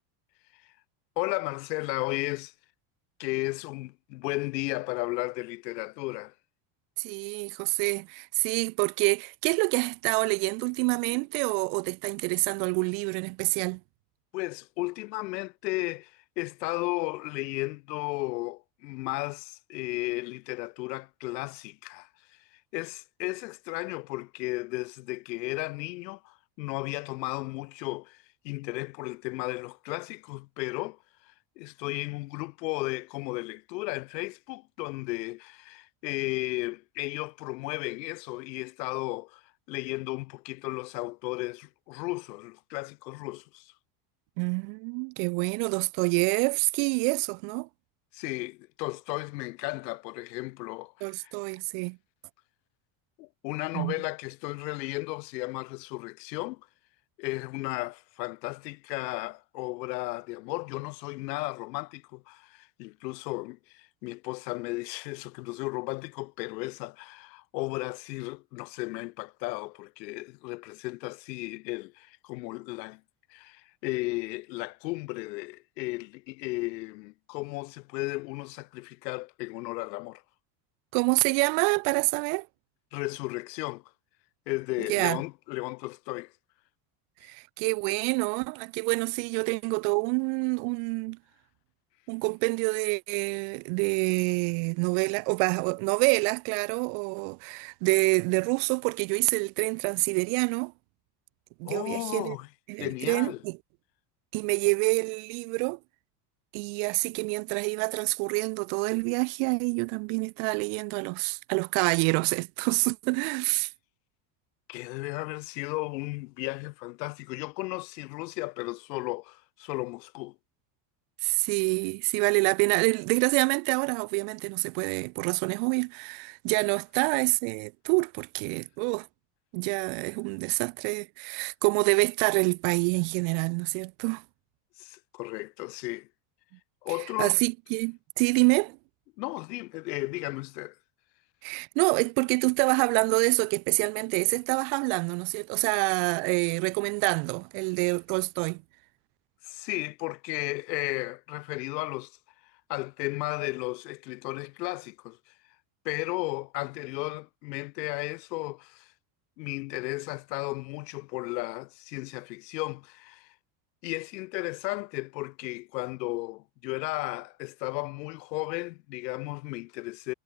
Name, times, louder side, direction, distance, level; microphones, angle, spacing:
voice 1, 1.2-2.5 3.2-6.3 14.3-22.1 22.7-39.4 39.7-43.7 48.1-51.3 53.2-56.6 57.2-73.0 73.3-80.2 82.9-83.8 84.5-86.3 101.6-102.5 102.8-103.4 114.7-120.4 134.8-136.1 136.8-137.4 139.2-140.7 149.4-152.2 152.7-155.3 155.8-158.9 159.4-163.3 163.8-170.1, left 23 dB, 90° left, 7.9 m, -34 dB
voice 2, 7.0-13.8 44.4-47.7 51.0-52.0 53.7-53.9 80.9-82.5 84.9-85.2 87.2-91.2 92.1-100.7 101.6-102.4 102.7-103.6 104.3-105.8 106.5-113.7 121.2-129.1 129.5-134.2 137.2-138.8 141.4-148.6, right 40 dB or more, 60° right, 2.0 m, -27 dB
cardioid pair, 165°, 49 cm